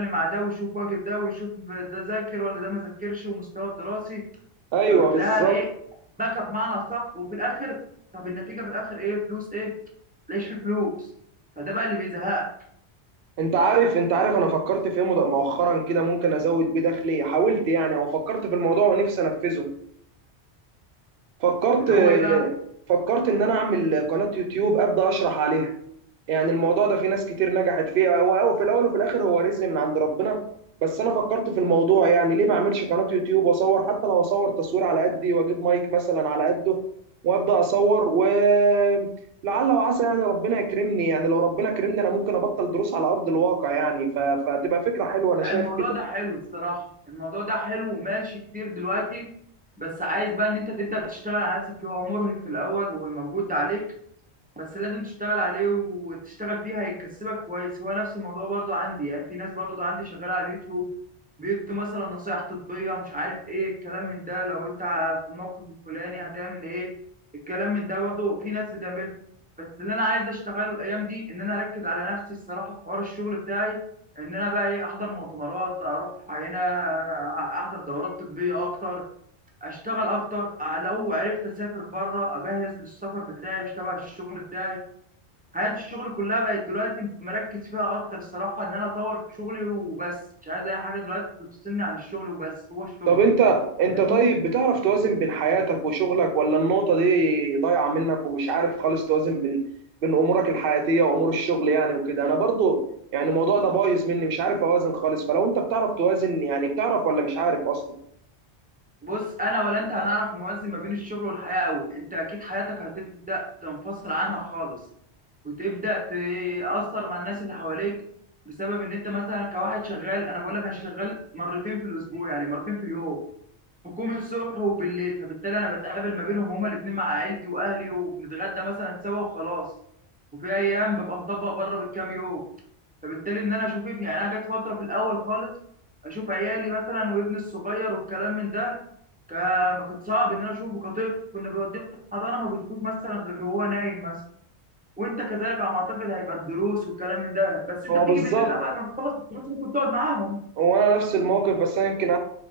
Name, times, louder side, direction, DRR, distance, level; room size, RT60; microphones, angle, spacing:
voice 1, 0.0-4.3 4.9-5.7 6.2-7.8 8.1-9.8 10.3-11.1 11.6-12.5 21.8-22.4 45.4-49.3 49.8-53.9 54.6-60.9 61.4-66.9 67.5-69.1 69.6-73.8 74.2-79.1 79.6-84.8 85.5-91.3 91.6-93.1 94.1-94.3 109.0-114.8 115.4-118.0 118.4-123.2 123.8-129.7 130.4-132.5 133.0-135.5 136.0-138.8 139.3-144.2 145.0-150.4, equal, 10° right, -2 dB, 0.5 m, -29 dB
voice 2, 4.7-5.6 13.4-19.7 21.4-22.5 22.9-25.7 26.3-30.4 30.8-36.8 37.2-39.1 39.4-45.9 93.1-99.6 100.0-102.8 103.1-107.8 147.9-148.5 150.6-152.2, right 4 dB, 60° right, 6 dB, 0.7 m, -22 dB
3.9 x 2.3 x 3.5 m, 0.69 s
omnidirectional pair, 1.2 m